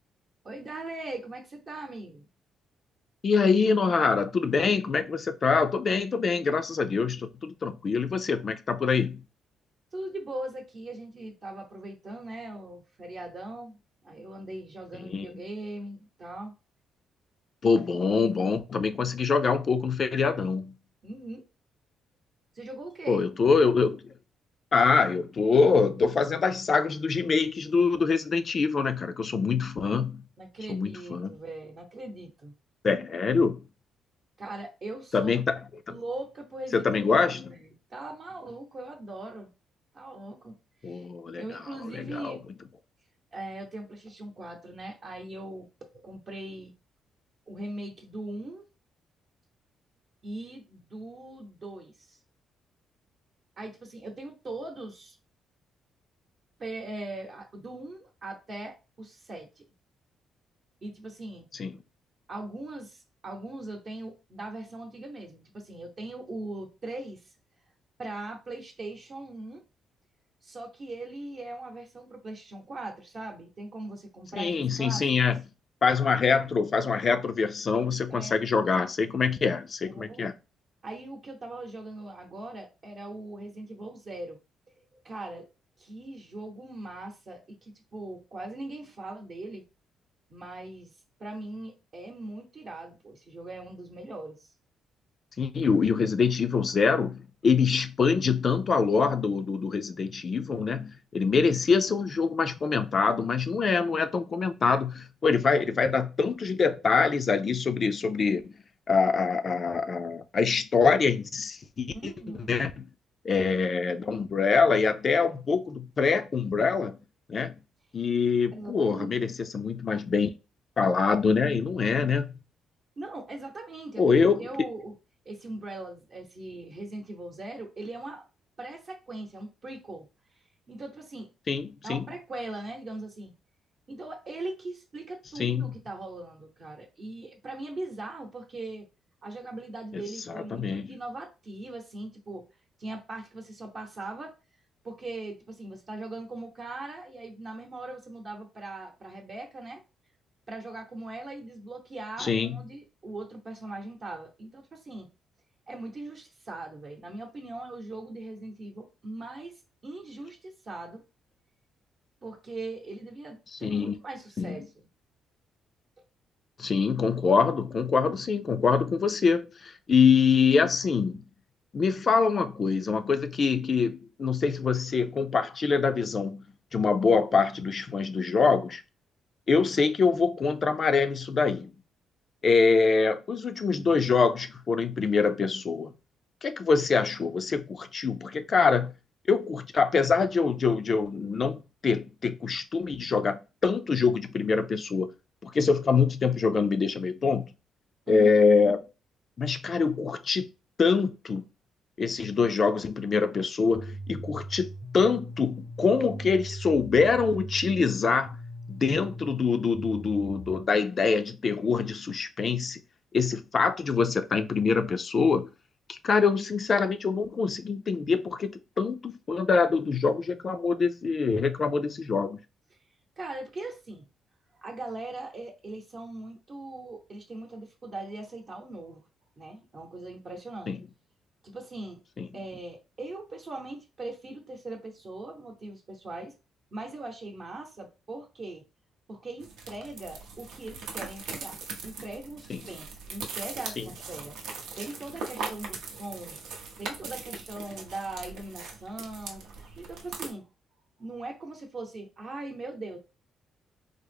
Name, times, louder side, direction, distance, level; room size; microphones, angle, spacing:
voice 1, 0.4-2.3 9.9-13.8 14.0-16.5 17.7-18.2 21.0-21.4 22.5-23.2 30.4-32.5 34.4-35.3 35.9-39.5 39.9-40.6 40.8-41.1 41.4-42.4 43.3-45.7 46.0-46.7 47.5-48.6 50.2-52.2 53.6-55.2 56.6-59.6 60.8-61.5 62.3-67.3 68.0-69.6 70.4-75.1 78.1-78.4 79.9-80.3 80.8-84.4 84.9-85.5 85.8-89.6 90.3-90.9 91.2-94.5 111.9-112.5 118.5-119.1 123.0-124.1 124.4-124.9 125.2-128.2 128.6-130.1 130.7-131.3 131.8-133.3 133.9-138.9 139.2-142.5 142.8-144.3 144.8-149.8 150.5-155.1 155.7-161.0 162.2-164.8 198.1-198.4 223.2-224.1 224.5-229.0 229.4-230.7 231.4-232.0 232.3-236.3 236.7-238.6 239.1-244.4 244.8-246.4 246.8-249.4 249.8-250.5 251.0-253.0, right 2 dB, 45° right, 0.8 m, -40 dB
voice 2, 3.2-9.2 15.0-15.3 17.6-20.7 23.1-24.1 24.7-30.2 30.7-31.4 32.8-33.6 35.1-35.6 35.9-36.0 36.7-37.5 40.8-41.4 41.9-42.4 61.5-61.7 74.4-75.4 75.8-80.3 95.4-108.5 108.9-112.1 112.5-112.8 113.2-117.0 117.3-117.5 117.9-120.3 120.8-122.4 124.0-124.5 131.5-132.0 135.4-135.7 139.9-140.0 140.3-140.9 152.2-152.6 163.6-164.0 164.4-164.6 166.6-171.2 171.7-176.4 176.7-178.8 179.5-181.7 182.4-185.9 186.4-188.9 189.3-195.1 195.4-197.5 198.1-198.8 199.4-200.5 200.8-201.4 202.0-204.7 204.9-208.4 208.7-212.8 213.1-215.5 215.9-222.4 230.7-230.8 232.2-232.3 242.5-242.6 243.8-243.9, left 5 dB, 45° left, 0.4 m, -25 dB
sound 1, 203.8-210.6, equal, ahead, 0.6 m, -40 dB
sound 2, 239.4-250.3, right 4 dB, 85° right, 0.6 m, -40 dB
3.4 x 2.0 x 3.4 m
cardioid pair, 90°, 0 cm